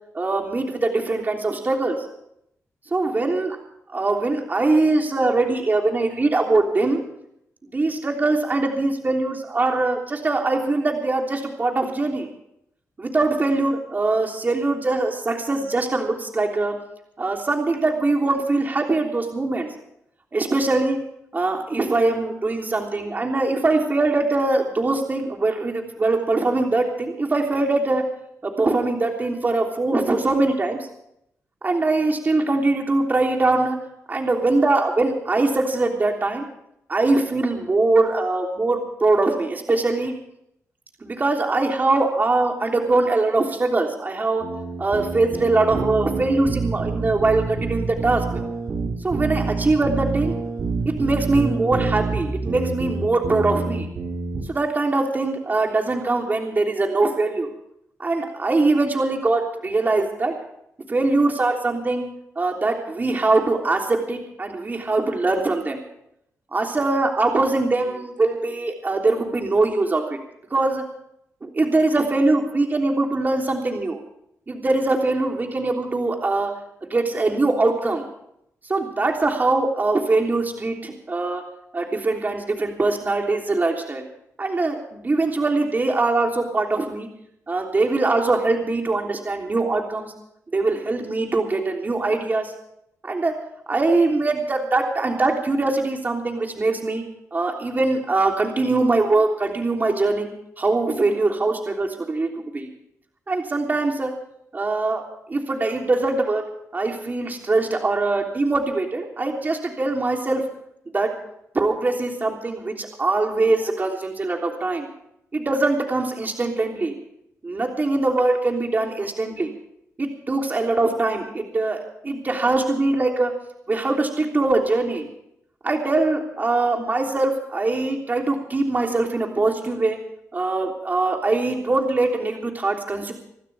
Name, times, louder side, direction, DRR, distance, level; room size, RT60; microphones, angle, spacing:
voice 1, 0.1-2.1 2.9-3.6 3.9-7.0 7.7-12.3 13.0-16.7 17.2-19.7 20.3-21.0 21.3-28.0 28.4-30.8 31.6-33.8 34.1-36.4 36.9-40.1 41.0-44.4 44.8-48.2 49.0-50.3 50.8-53.9 54.5-57.5 58.0-60.3 60.9-62.0 62.3-65.8 66.5-70.2 70.5-70.8 71.4-74.0 74.5-76.5 76.8-78.0 78.7-81.4 81.7-84.1 84.4-87.1 87.5-90.1 90.5-92.5 93.0-93.3 93.7-97.0 97.3-102.7 103.3-104.1 104.5-105.0 105.3-106.4 106.7-110.4 110.9-111.1 111.5-114.9 115.3-117.0 117.4-119.5 120.0-123.3 123.7-125.1 125.6-130.0 130.3-133.1, right 2 dB, 30° right, 2 dB, 3.3 m, -22 dB
sound 1, 44.4-54.4, right 4 dB, 60° right, 6.6 m, -27 dB
27.0 x 12.5 x 3.5 m, 0.75 s
cardioid pair, 85°, 6 cm